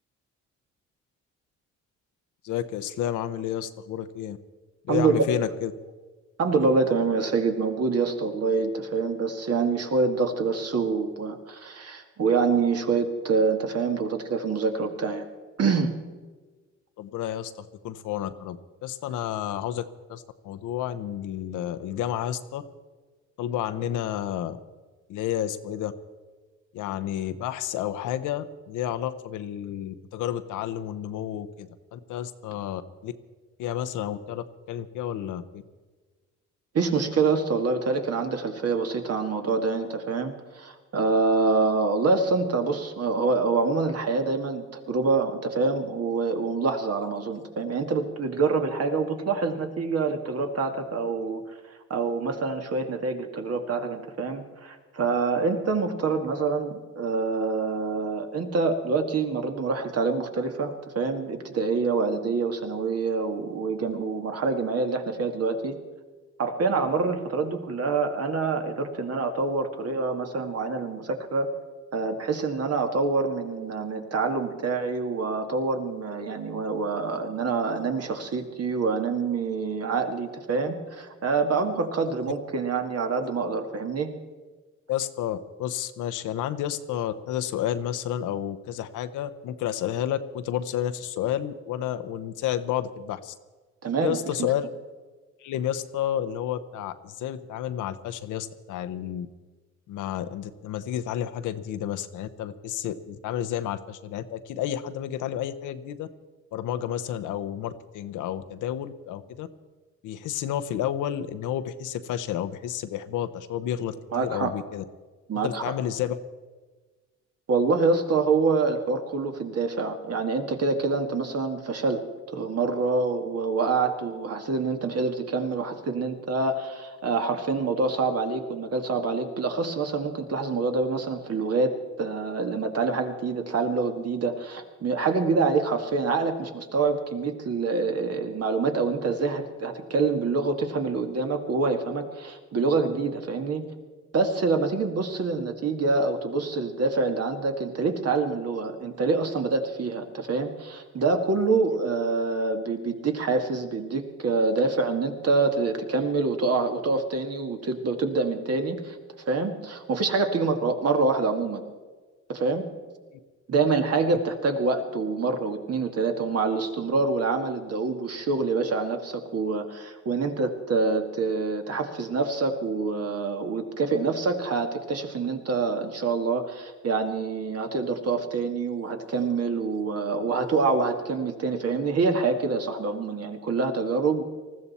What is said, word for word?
ازيك يا اسلام؟ عامل ايه يا اسطى؟ اخبارك ايه؟ ايه يا الحمد عم لله. فينك كده؟ الحمد لله والله تمام يا ساجد، موجود يا اسطى والله انت فاهم، بس يعني شوية ضغط بس و... ويعني شوية آه، انت فاهم ضغوطات كده في المذاكرة وبتاع يعني. ربنا يا اسطى يكون في عونك يا رب. يا اسطى انا عاوزك يا اسطى في موضوع ان ال- الجامعه يا اسطى طالبه عننا اللي هي اسمه ايه ده، يعني بحث او حاجه ليها علاقه بال- بتجارب التعلم والنمو وكده. فانت يا اسطى ليك فيها مثلا او تعرف تتكلم فيها ولا ايه؟ مفيش مشكلة يا اسطى والله، بيتهيألي كان عندي خلفية بسيطة عن الموضوع ده يعني انت فاهم. آه والله اصلا انت بص، هو هو عموما الحياة دايما تجربة انت فاهم و- وملاحظة على ما اظن انت فاهم، يعني انت بت- بتجرب الحاجة وبتلاحظ نتيجة للتجربة بتاعتك او او مثلا شوية نتائج للتجربة بتاعتك انت فاهم. فانت المفترض مثلا آه انت دلوقتي مريت بمراحل تعليم مختلفة انت فاهم، ابتدائية واعدادية وثانوية وجم... ومرحلة جامعية اللي احنا فيها دلوقتي. حرفيا على مر الفترات دي كلها انا قدرت ان انا اطور طريقه مثلا معينه للمذاكره، آه، بحيث ان انا اطور من من التعلم بتاعي واطور م- يعني وان انا انمي شخصيتي وانمي عقلي انت فاهم، آه، باكبر قدر ممكن يعني على قد ما اقدر فاهمني. يا اسطى بص ماشي، انا عندي يا اسطى كذا سؤال مثلا او كذا حاجه ممكن اسالها لك، وانت برضه تسالني نفس السؤال وانا ونساعد بعض في البحث. في تمام يا اسطى مفيش سؤال مشكله. بيتكلم يا اسطى اللي هو بتاع ازاي بتتعامل مع الفشل يا اسطى، بتاع ال... مع انت لما تيجي تتعلم حاجه جديده مثلا، يعني انت بتحس بتتعامل ازاي مع الفشل؟ يعني انت اكيد اي حد لما يجي يتعلم اي حاجه جديده، برمجه مثلا او ماركتينج او تداول او كده، بيحس ان هو في الاول ان هو بيحس بفشل او بيحس باحباط عشان هو بيغلط معاك كتير او حق. بكده. انت معاك حق. بتتعامل ازاي بقى؟ والله يا اسطى هو الحوار كله في الدافع، يعني انت كده كده انت مثلا فشلت مرة ووقعت وحسيت ان انت مش قادر تكمل وحسيت ان انت آه، حرفيا الموضوع صعب عليك والمجال صعب عليك، بالاخص مثلا ممكن تلاحظ الموضوع ده مثلا في اللغات. آه، لما تتعلم حاجه جديده، تتعلم لغه جديده، م- حاجه جديده عليك حرفيا، عقلك مش مستوعب كميه ال- آه، المعلومات، او انت ازاي هت- هتتكلم باللغه وتفهم اللي قدامك وهو هيفهمك بلغه جديده فاهمني. بس لما تيجي تبص للنتيجة أو تبص للدافع اللي عندك، أنت ليه بتتعلم اللغة؟ أنت ليه أصلا بدأت فيها؟ أنت فاهم؟ ده كله آه، بي- بيديك حافز، بيديك آه، دافع إن أنت ت- تكمل وتقع وتقف تاني وتبدأ وتبدأ من تاني. أنت فاهم؟ ومفيش حاجة بتيجي مرة مرة واحدة عموما. أنت فاهم؟ دايما الحاجة بتحتاج وقت ومرة واتنين وتلاتة، ومع الاستمرار والعمل الدؤوب والشغل يا باشا على نفسك و... وان انت ت... ت... تحفز نفسك و... وتكافئ نفسك، هتكتشف ان انت ان شاء الله يعني هتقدر تقف تاني وهتكمل و... وهتقع وهتكمل تاني فاهمني. هي الحياة كده يا صاحبي عموما، يعني كلها تجارب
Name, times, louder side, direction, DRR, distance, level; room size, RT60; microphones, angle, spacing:
voice 1, 2.4-4.4 4.9-5.7 17.0-22.6 23.4-24.6 25.1-25.9 26.7-33.1 33.6-35.6 84.9-93.3 94.0-94.7 95.4-99.3 99.9-106.1 106.5-109.5 110.0-114.8 115.4-116.2, left 11 dB, 85° left, 11 dB, 0.8 m, -31 dB
voice 2, 4.9-5.2 6.4-15.3 15.6-15.9 36.7-51.4 51.9-65.8 66.4-71.5 71.9-84.1 93.8-94.5 114.1-114.5 115.3-115.7 117.5-122.0 122.3-143.6 144.1-161.7 162.3-162.6 163.5-184.2, right 4 dB, 55° right, 5 dB, 1.9 m, -26 dB
20.0 x 14.5 x 4.2 m, 1.3 s
cardioid pair, 90°, 30 cm